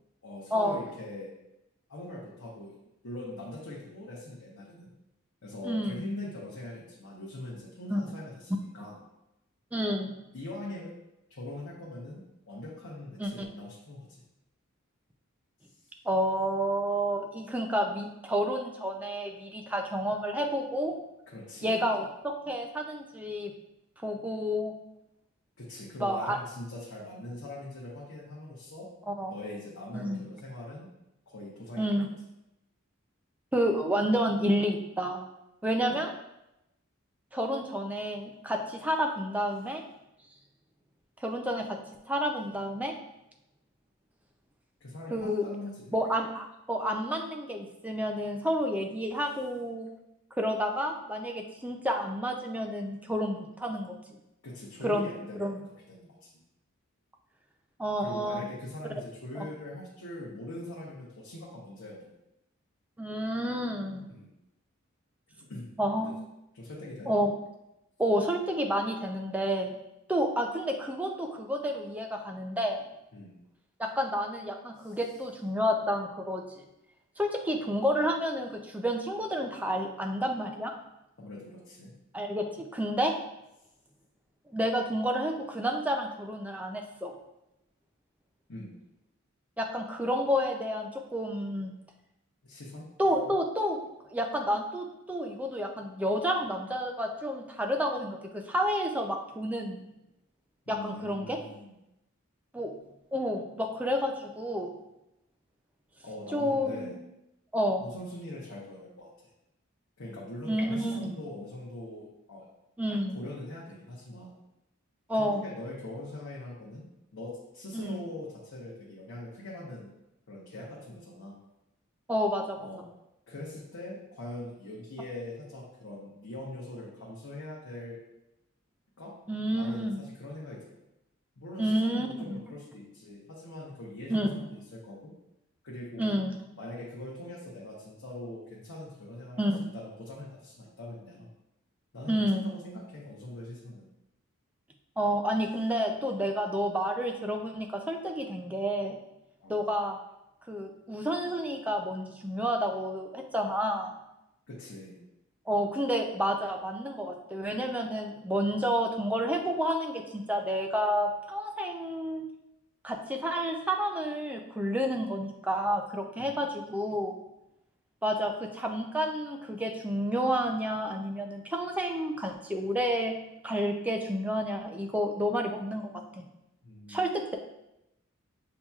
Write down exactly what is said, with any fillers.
어, 서로 어, 이렇게 아무 말 못하고, 물론 남자 쪽이 더 오래 했으니까 옛날에는. 그래서 더 음, 힘든 결혼 생활이었지만 요즘은 이제 통상 사회가 됐으니까 음, 이왕에 결혼을 할 거면은 완벽한 매치를 음. 만나고 싶은 거지. 어, 이, 그러니까 미, 결혼 전에 미리 다 경험을 해보고, 그렇지. 얘가 어떻게 사는지 보고, 그치. 그리고 막, 나랑 아, 진짜 잘 맞는 사람인지를 확인함으로써 어, 너의 이제 남은 결혼 음, 생활은 거의 보장이 되는 음. 거지. 그, 완전 일리 있다. 왜냐면, 결혼 전에 같이 살아본 다음에, 결혼 전에 같이 살아본 다음에, 그 사람이 판단하는 그, 거지. 뭐, 안, 어, 안 맞는 게 있으면은 서로 얘기하고, 그러다가, 만약에 진짜 안 맞으면은 결혼 못 하는 거지. 그치. 조율이 안 그런, 되면 그런, 그렇게 되는 거지. 그리고 만약에 그 어, 사람이 그래. 이제 어, 조율을 할 줄 모르는 사람이면 더 심각한 문제가 돼. 음, 음. 어때? 어, 좀 설득이 되나? 어, 어, 설득이 많이 되는데, 또, 아, 근데 그것도 그거대로 이해가 가는데, 음. 약간 나는 약간 그게 또 중요하다는 그거지. 솔직히 동거를 하면은 그 주변 친구들은 다 알, 안단 말이야? 아무래도 그렇지. 알겠지? 근데 내가 동거를 하고 그 남자랑 결혼을 안 했어. 음. 약간 그런 거에 대한 조금, 시선? 또, 또, 또, 약간 난 또, 또 이것도 약간 여자랑 남자가 좀 다르다고 생각해. 그 사회에서 막 보는 약간 그런 게? 음. 뭐, 어, 막 그래가지고, 어, 나는 좀, 근데 어, 우선순위를 잘 둬야 될 것 같아. 그러니까 물론 남의 음, 시선도 어느 정도 어, 음, 고려는 해야 되긴 하지만 결국에 어, 너의 결혼 생활이라는 거는 너 음, 스스로 자체를 되게 영향을 크게 받는 그런 계약 같은 거잖아. 어, 맞아, 어, 맞아. 그랬을 때 과연 여기에 살짝 그런 위험 요소를 감수해야 될까? 나는 사실 음, 그런 생각이 들어. 물론 시선이 있는 쪽으로 음, 그럴 수도 있지. 하지만 그걸 이해해주는 사람도 음, 있을 거고. 그리고 음, 만약에 그걸 통해서 내가 진짜로 괜찮은 결혼 생활을 할 수 음, 있다는 보장을 받을 수만 있다면야 나는 괜찮다고 음. 생각해. 어느 정도의 시선은. 어, 아니, 근데 또 내가 너 말을 들어보니까 설득이 된 게, 어, 너가 그 우선순위가 뭔지 중요하다고 했잖아. 그치. 어, 근데 맞아, 맞는 것 같아. 왜냐면은 먼저 동거를 해보고 하는 게 진짜 내가 평생 같이 살 사람을 고르는 거니까, 그렇게 음. 해가지고. 맞아, 그 잠깐 그게 중요하냐, 아니면은 평생 같이 오래 갈 게 중요하냐, 이거 너 말이 맞는 것 같아. 음. 설득돼.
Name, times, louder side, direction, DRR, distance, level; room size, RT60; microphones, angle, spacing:
voice 1, 0.2-1.3 1.9-2.8 3.0-4.9 5.4-9.0 10.3-10.9 11.3-14.2 21.3-21.8 25.6-28.9 29.2-30.9 31.3-32.0 35.9-36.0 44.8-45.9 54.4-56.3 58.0-62.1 64.1-64.3 65.3-65.7 66.0-66.1 66.5-67.1 73.1-73.4 74.8-75.0 81.2-82.0 88.5-88.7 92.4-92.9 100.7-101.7 106.0-106.9 107.8-109.3 110.0-112.5 113.1-114.4 115.1-116.8 117.1-119.9 120.3-121.3 122.6-122.8 123.3-128.0 129.0-129.1 129.5-130.8 131.4-135.1 135.6-136.2 136.6-141.3 141.9-143.8 149.4-149.6 154.5-155.0 166.2-166.4 176.6-177.0, left 1 dB, 80° left, -6 dB, 0.8 m, -42 dB
voice 2, 5.6-6.0 7.9-8.0 9.7-10.1 13.2-13.5 16.1-20.9 21.6-23.5 24.0-24.7 26.0-26.4 29.1-29.3 29.9-30.3 31.8-32.1 33.5-35.3 35.6-36.1 37.3-39.8 41.2-41.8 42.1-42.9 45.1-45.5 45.9-49.9 50.4-54.2 54.8-55.1 55.4-55.6 57.8-58.4 63.0-64.1 65.8-66.1 67.1-67.3 68.0-69.8 70.1-72.8 73.8-76.6 77.2-80.7 82.1-82.5 82.7-83.1 84.5-87.1 89.6-91.7 93.0-93.8 94.1-99.9 100.7-101.4 102.5-102.7 103.1-104.7 106.3-107.0 107.5-107.9 110.5-111.1 112.8-113.2 115.1-115.5 117.7-118.0 122.1-122.7 129.3-130.0 131.6-132.4 134.1-134.3 136.0-136.3 139.4-139.7 142.1-142.5 145.0-149.0 149.5-150.0 150.5-153.9 155.5-162.2 162.8-167.2 168.0-173.1 173.4-175.9 176.2-176.3 176.9-177.4, equal, 5° right, 3 dB, 0.3 m, -30 dB
6.8 x 2.8 x 2.3 m, 0.90 s
head